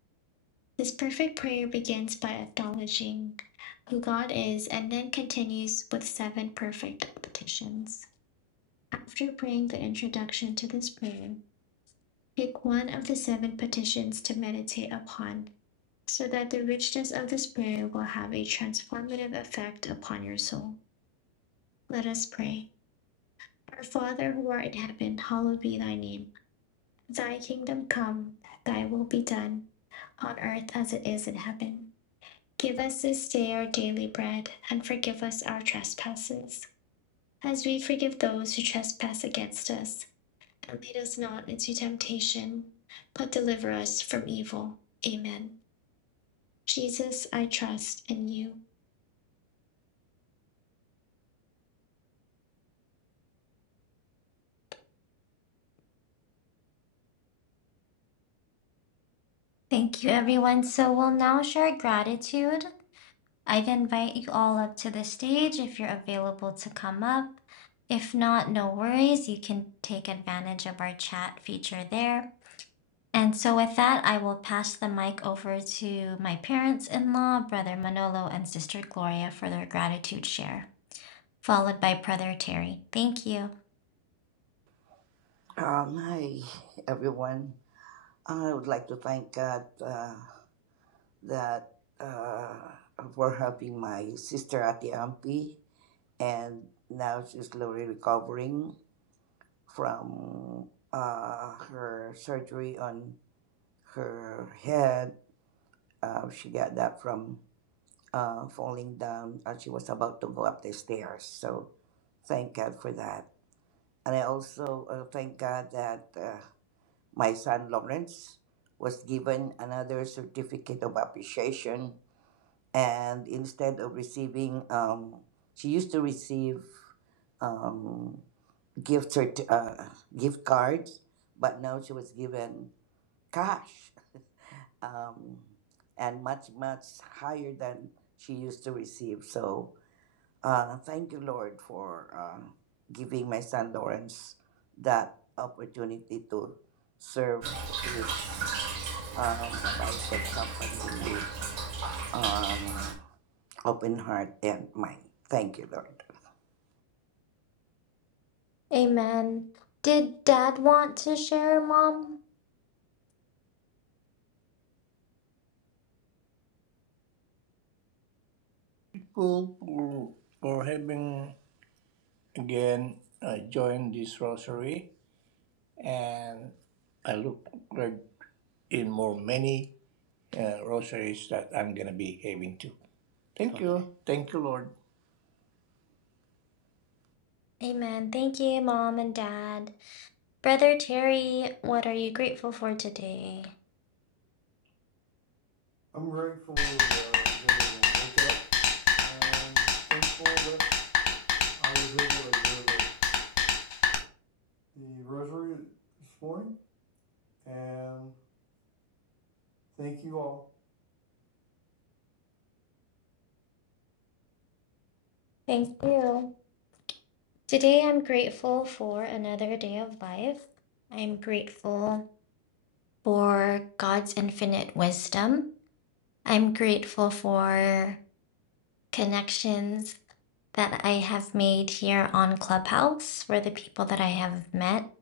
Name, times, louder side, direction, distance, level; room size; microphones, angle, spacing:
voice 1, 0.8-3.3 3.6-6.9 7.3-7.9 9.2-11.4 12.4-15.5 16.1-20.7 21.9-22.6 23.8-26.3 27.1-29.6 29.9-31.8 32.2-32.3 32.6-36.6 37.4-39.9 40.7-44.7 45.0-45.5 46.7-48.6 59.7-62.7 63.0-63.1 63.5-72.6 73.1-80.7 80.9-81.2 81.4-83.5 158.7-159.5 159.8-162.2 187.6-190.1 190.4-193.5 215.5-216.3 217.5-220.4 220.9-222.0 223.1-225.4 226.3-228.0 228.9-229.9 230.6-234.8, left 11 dB, 85° left, 2.7 m, -29 dB
voice 2, 85.6-90.4 91.2-91.6 92.0-95.5 96.2-96.7 96.9-98.7 99.7-100.6 100.9-103.1 103.9-105.1 106.0-107.4 108.1-111.6 112.3-113.2 114.1-116.5 117.2-118.4 118.8-121.9 122.7-125.2 125.6-126.9 127.4-128.2 128.9-131.0 131.4-132.7 133.3-133.9 134.4-135.4 136.0-137.9 138.2-139.7 140.4-142.5 142.9-144.3 144.8-145.1 145.4-146.5 147.0-147.4 147.8-148.5 149.2-151.3 152.1-153.1 153.6-155.0 155.3-155.8 168.9-170.1 170.4-171.3 172.4-173.0 173.2-174.8 175.8-176.5 177.0-178.0 178.7-179.7 180.3-182.7 183.4-184.7, right 12 dB, 80° right, 2.5 m, -33 dB
Toilet flush / Trickle dribble, 147.4-152.9, right 4 dB, 65° right, 2.4 m, -34 dB
voice 3, 195.9-198.4 198.9-200.6 201.5-202.9 204.7-205.7 206.0-206.5 207.4-208.1 209.8-210.4, right 3 dB, 40° right, 1.6 m, -38 dB
sound 1, 196.6-203.9, left 7 dB, 70° left, 1.8 m, -26 dB
7.3 x 3.9 x 3.9 m
omnidirectional pair, 4.6 m